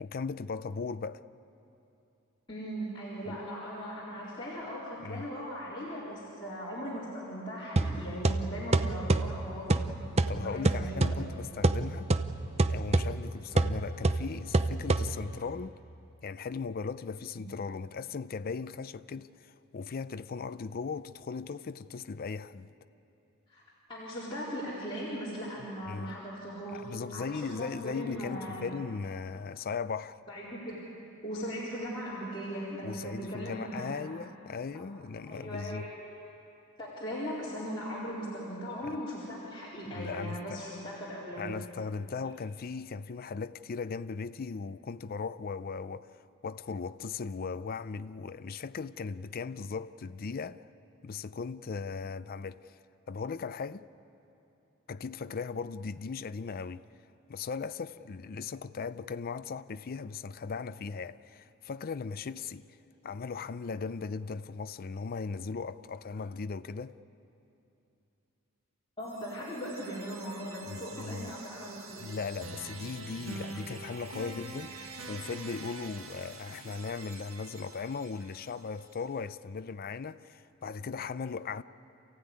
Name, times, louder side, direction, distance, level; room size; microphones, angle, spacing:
voice 1, 0.0-1.2 3.2-3.4 5.0-5.3 10.3-12.1 12.7-15.8 16.2-22.7 25.9-26.2 26.7-30.2 32.8-35.9 38.8-39.0 39.9-40.6 41.4-50.6 51.0-52.8 53.1-53.8 54.9-56.9 57.3-62.8 63.0-66.9 70.6-71.3 72.0-81.6, left 5 dB, 45° left, 0.5 m, -38 dB
voice 2, 2.5-9.9 10.3-11.2 23.5-23.6 23.9-26.8 27.1-28.7 30.3-30.8 31.2-34.0 34.7-34.8 35.3-35.8 36.8-41.6 69.0-72.1, equal, 25° left, 4.1 m, -39 dB
sound 1, 7.8-15.5, right 2 dB, 30° right, 0.7 m, -29 dB
sound 2, 69.0-78.9, right 3 dB, 85° right, 1.7 m, -46 dB
28.0 x 15.5 x 9.7 m
head